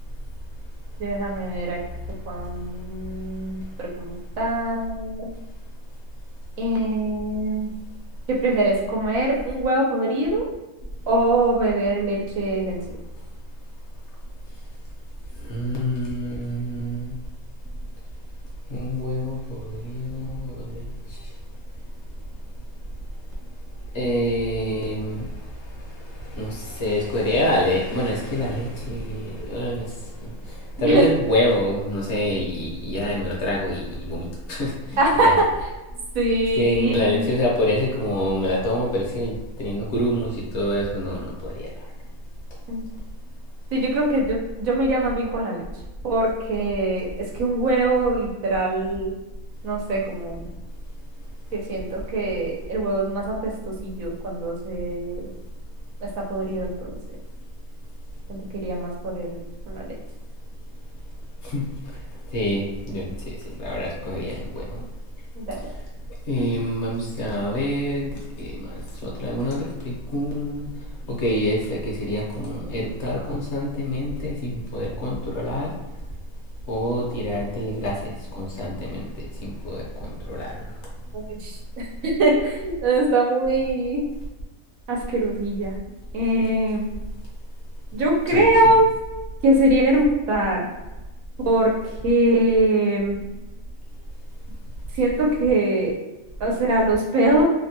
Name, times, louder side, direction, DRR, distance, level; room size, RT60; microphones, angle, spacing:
voice 1, 1.0-1.8 2.3-5.3 6.6-7.7 8.3-10.4 11.1-12.8 30.8-31.0 35.0-35.3 36.1-37.3 42.7-42.8 43.7-45.6 46.0-49.1 49.6-50.5 51.5-53.5 53.8-55.2 56.3-57.0 58.3-59.4 59.7-60.0 65.3-65.7 81.1-84.0 84.9-85.8 86.1-86.9 87.9-88.9 89.4-90.6 91.4-93.2 94.9-95.9 96.4-97.4, right 1 dB, 80° right, -2 dB, 1.1 m, -22 dB
voice 2, 15.5-17.1 18.7-20.8 23.9-25.3 26.3-29.9 30.8-35.3 36.5-41.5 61.5-61.6 62.3-64.8 66.3-70.7 71.1-75.7 76.7-79.1 79.4-80.5 88.3-88.7, equal, 60° left, -4 dB, 1.0 m, -26 dB
2.8 x 2.2 x 2.7 m, 1.1 s
omnidirectional pair, 1.5 m